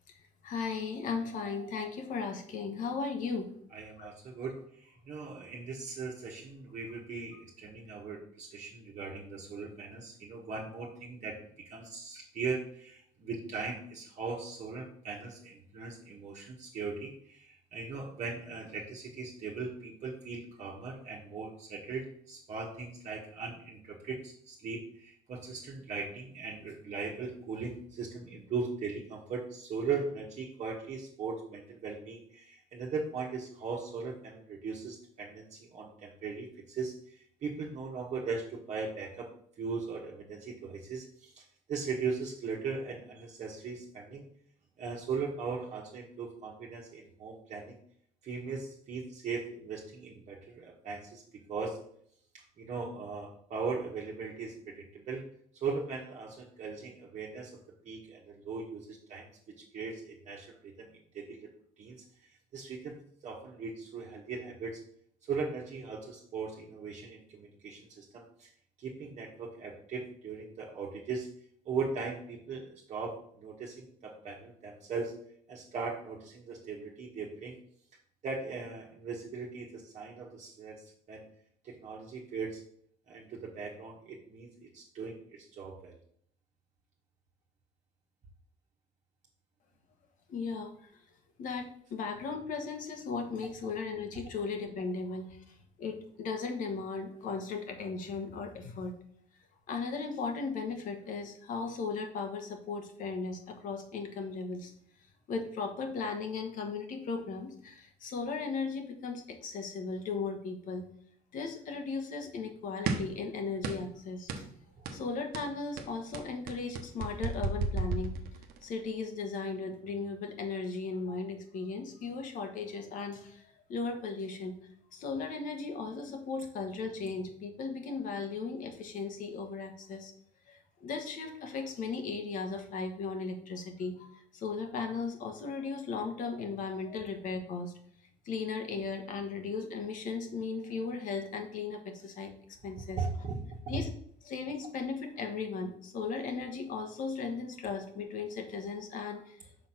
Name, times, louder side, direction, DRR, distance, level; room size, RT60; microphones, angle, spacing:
voice 1, 0.4-3.5 4.0-4.1 90.3-90.7 91.4-98.9 99.7-104.7 105.3-110.9 111.3-114.5 114.9-118.2 118.6-124.6 124.9-130.1 130.5-137.7 138.2-142.3 142.6-143.0 143.7-143.9 144.2-149.4, left 4 dB, 60° left, 5 dB, 1.4 m, -37 dB
voice 2, 3.7-44.3 44.8-47.8 48.2-51.8 52.3-55.2 55.5-59.3 59.6-61.5 61.8-62.0 62.5-64.8 65.2-68.5 68.8-71.3 71.6-75.1 75.5-77.6 78.2-81.3 81.6-82.6 83.1-86.0 114.7-114.8 143.0-143.8, right 4 dB, 50° right, -2 dB, 1.3 m, -39 dB
sound 1, 112.9-113.2 113.6-114.0 114.3-114.5 114.9-115.1 115.3-118.7, right 4 dB, 70° right, 1.0 m, -34 dB
5.7 x 4.1 x 5.9 m, 0.64 s
supercardioid pair, 95°, 15 cm